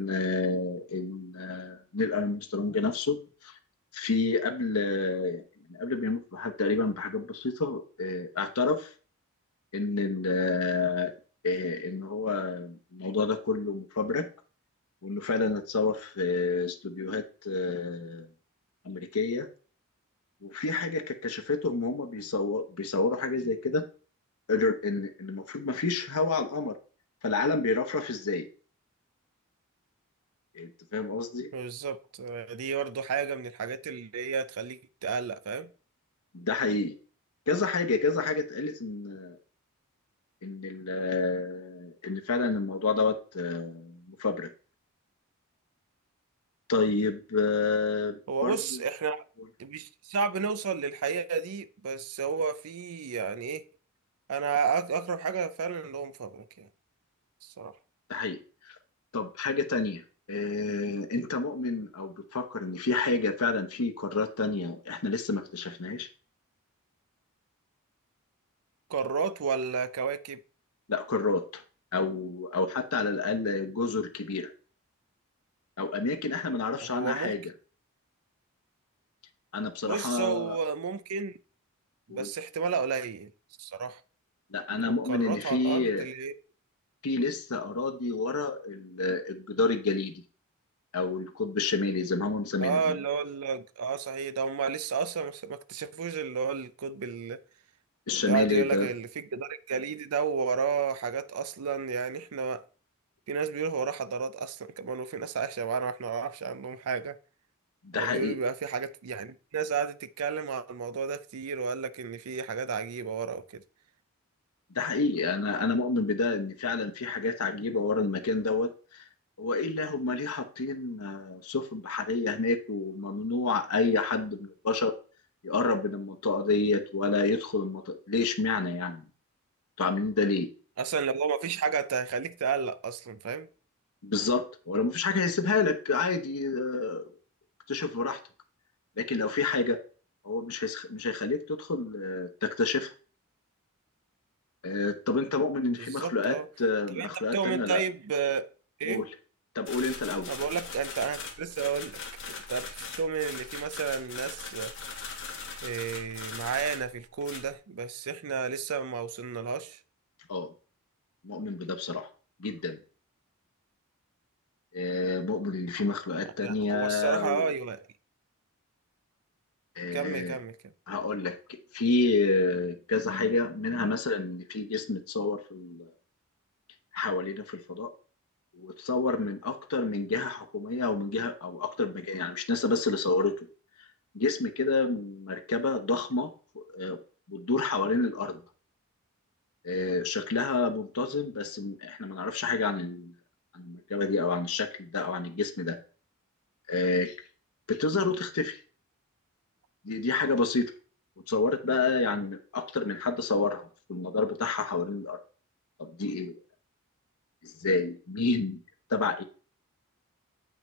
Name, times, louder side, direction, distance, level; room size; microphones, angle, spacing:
voice 1, 0.0-3.2 3.4-3.5 3.9-5.4 5.7-8.9 9.7-11.1 11.4-14.3 15.0-18.3 18.8-19.5 20.4-23.8 24.5-26.7 27.2-28.5 30.5-31.5 36.3-36.9 37.5-39.4 40.4-44.5 46.7-48.8 58.1-58.4 59.1-60.0 60.3-66.1 70.9-71.6 71.9-74.5 75.8-77.4 79.5-80.6 82.1-82.3 84.5-86.1 87.0-90.2 90.9-93.0 98.1-98.9 107.8-108.4 114.7-119.0 119.4-124.9 125.4-129.1 129.8-130.5 134.0-137.0 137.7-138.2 139.0-139.8 140.2-142.9 144.6-147.8 148.8-149.0 149.5-150.3 160.3-160.5 161.2-162.1 162.4-162.8 164.7-167.5 169.8-170.4 170.9-171.4 171.7-175.9 176.9-177.9 178.5-183.3 184.1-187.0 187.3-188.4 189.6-193.1 193.5-195.8 196.7-197.1 197.7-198.6 199.8-200.7 201.3-205.2 205.8-206.4 207.4-208.6 208.9-209.2, left 3 dB, 90° left, 1.0 m, -29 dB
voice 2, 31.5-35.7 48.3-49.2 49.6-53.6 54.3-56.7 57.4-57.7 68.9-70.4 76.8-77.3 79.9-81.4 82.1-83.3 83.6-84.0 84.7-86.3 92.6-97.4 98.1-102.6 103.3-107.2 107.9-113.6 130.8-133.5 145.7-146.5 147.0-148.5 148.8-149.0 150.3-152.0 152.5-154.7 155.6-159.8 166.4-167.9 169.9-170.6, right 6 dB, 85° right, 0.5 m, -31 dB
sound 1, 149.7-156.9 157.2-157.5, left 5 dB, 55° left, 1.4 m, -40 dB
8.8 x 5.8 x 3.1 m
head